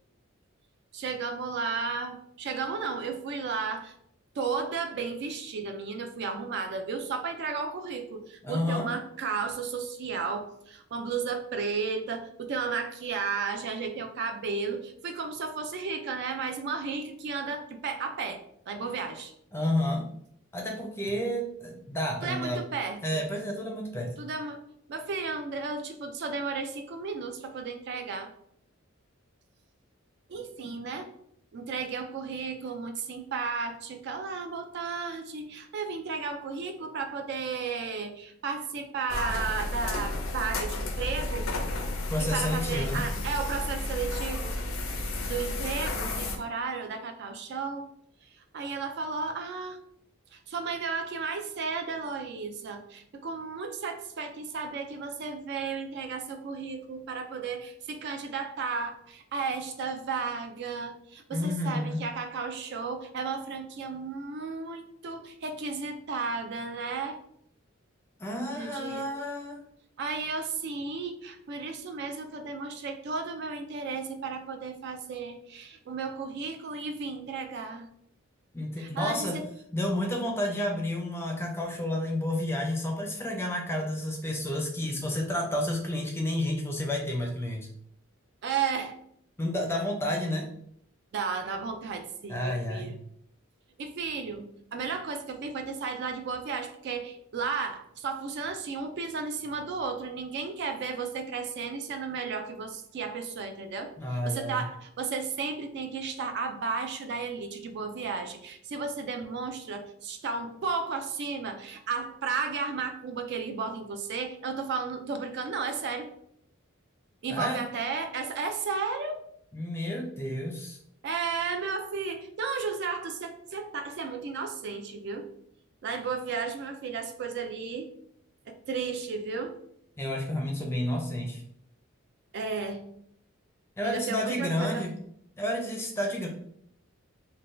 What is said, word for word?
Chegamos lá. Chegamos não, eu fui lá toda bem vestida, menina, eu fui arrumada, viu? Só para entregar o currículo. Botei Aham. uma calça social, uma blusa preta, botei uma maquiagem, ajeitei o cabelo. Fui como se eu fosse rica, né? Mas uma rica que anda de pé, a pé, lá em Boa Viagem. Aham. Até porque dá Tudo pra é ir muito na. perto. É, pois é, tudo é muito perto. Tudo é muito. Meu filho, eu, eu, tipo, só demorei cinco minutos para poder entregar. Enfim, né? Entreguei o currículo, muito simpática. Olá, boa tarde. Eu vim entregar o currículo para poder participar da vaga de emprego e Processo para fazer seletivo. a- é, o processo seletivo do emprego temporário da Cacau Show. Aí ela falou: Ah, sua mãe veio aqui mais cedo, Heloísa. Ficou muito satisfeita em saber que você veio entregar seu currículo para poder se candidatar a esta vaga. Você sabe que a Uhum. Cacau Show é uma franquia muito requisitada, né? No dia. Ah, Aí eu sim, por isso mesmo que eu demonstrei todo o meu interesse para poder fazer o meu currículo e vim entregar. entendi. Ela Nossa, disse. deu muita vontade de abrir uma Cacau Show lá em Boa Viagem só para esfregar na cara dessas pessoas que, se você tratar os seus clientes que nem gente, você vai ter mais clientes. É. Não dá, dá vontade, né? Dá, dá vontade sim, meu Ai, ai. filho. E filho, a melhor coisa que eu fiz foi ter saído lá de Boa Viagem, porque lá só funciona assim, um pisando em cima do outro. Ninguém quer ver você crescendo e sendo melhor que você, que a pessoa, entendeu? Ai, Você ai. tá, você sempre tem que estar abaixo da elite de Boa Viagem. Se você demonstra estar um pouco acima, a praga e a macumba que eles botam em você, eu tô falando, tô brincando, não, é sério. Envolve Ah, até, é, é sério. meu Deus. É, meu filho. Não, José Arthur, você você tá, você é muito inocente, viu? Lá em Boa Viagem, meu filho, as coisas ali é triste, viu? Eu acho que eu realmente sou bem inocente. É, Eu era de ainda tem cidade outra coisa. grande. Eu era de cidade grande.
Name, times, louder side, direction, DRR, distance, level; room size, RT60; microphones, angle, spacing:
voice 1, 0.9-3.9 4.4-18.4 18.7-19.3 22.2-23.2 24.2-24.6 24.9-28.3 30.3-31.1 31.5-41.5 42.2-44.6 45.2-47.9 48.3-49.8 50.3-67.2 68.5-69.1 70.0-77.9 78.8-79.5 88.4-88.9 91.1-93.0 93.8-116.1 117.2-119.2 121.0-125.3 125.8-127.9 128.5-129.5 132.3-132.9 133.8-134.9, right 5 dB, 55° right, 6 dB, 0.3 m, -34 dB
voice 2, 8.4-8.9 19.5-20.1 20.5-22.6 23.0-24.2 30.6-30.7 42.1-43.0 61.3-62.0 68.2-69.6 78.5-79.4 79.7-87.7 89.4-90.5 92.3-92.9 104.0-104.7 117.3-117.6 119.5-120.8 130.0-131.4 133.8-134.9 135.4-136.3, left 1 dB, 10° left, 1 dB, 0.5 m, -30 dB
sound 1, 39.1-46.4, left 2 dB, 75° left, 0.5 m, -32 dB
3.8 x 2.2 x 2.5 m, 0.69 s
head